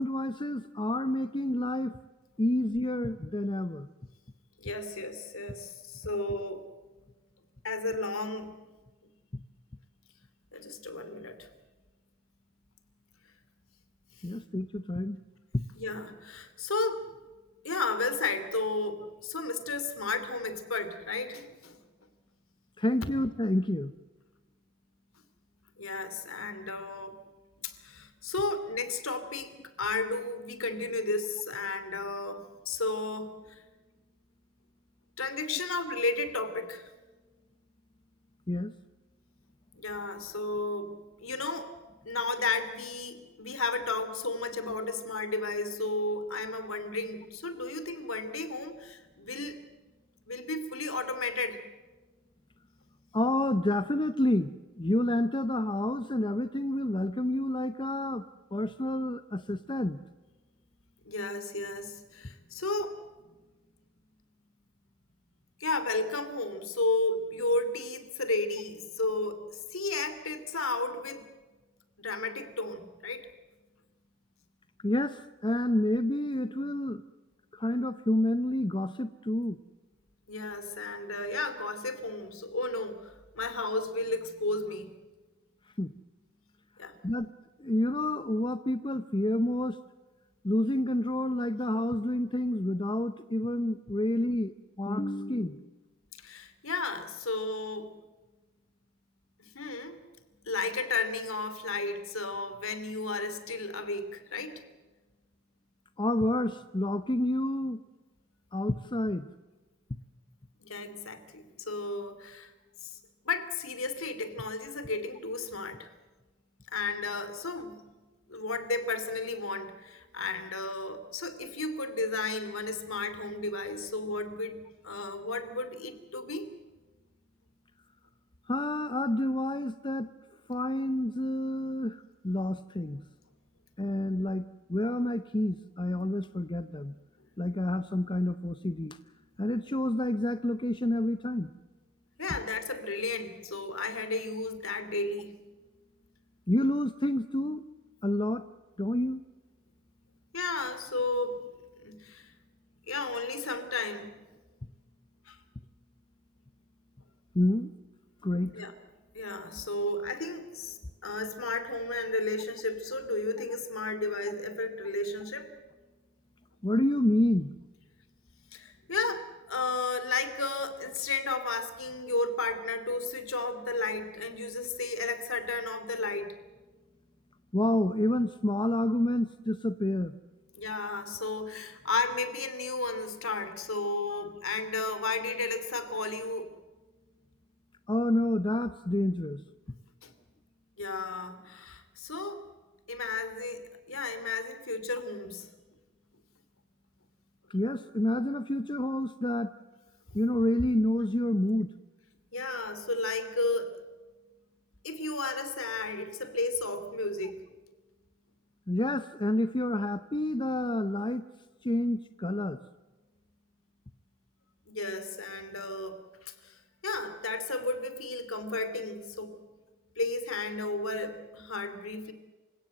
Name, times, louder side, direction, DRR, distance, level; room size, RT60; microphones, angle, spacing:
voice 1, 0.0-2.0 2.4-3.9 14.2-15.2 15.5-15.6 22.8-23.9 38.5-38.7 53.1-58.2 58.5-60.0 74.8-77.0 77.5-79.6 85.8-85.9 87.0-87.3 87.6-89.8 90.4-95.7 106.0-107.8 108.5-109.3 128.5-130.1 130.5-133.0 133.8-137.0 137.4-139.0 139.4-141.5 146.5-147.6 148.0-148.5 148.8-149.2 157.3-157.7 158.2-158.6 166.6-167.5 177.5-180.2 184.1-184.3 187.9-189.4 197.5-199.5 200.1-201.7 208.7-211.2 211.6-212.6, left 1 dB, 20° left, 12 dB, 0.7 m, -29 dB
voice 2, 4.6-6.7 7.6-8.5 10.5-11.5 14.2-14.3 15.7-17.1 17.6-21.8 25.8-27.2 27.6-33.6 35.2-36.9 39.8-41.7 42.0-49.6 50.3-51.6 61.0-63.0 65.6-69.4 69.7-71.3 72.0-73.3 80.3-84.9 86.8-86.9 96.2-97.9 99.4-100.0 100.5-104.6 110.6-112.5 112.8-113.0 113.2-115.9 116.7-117.8 118.3-126.5 142.2-145.4 150.3-151.4 151.8-152.3 152.9-154.1 155.3-155.4 158.5-158.7 159.1-160.8 161.0-165.5 168.5-176.3 180.6-186.5 190.0-190.1 190.8-192.4 192.9-195.5 202.3-203.8 204.8-207.4 214.7-219.4 220.0-222.1, left 3 dB, 75° left, 12 dB, 2.8 m, -33 dB
28.0 x 17.0 x 7.9 m, 1.2 s
head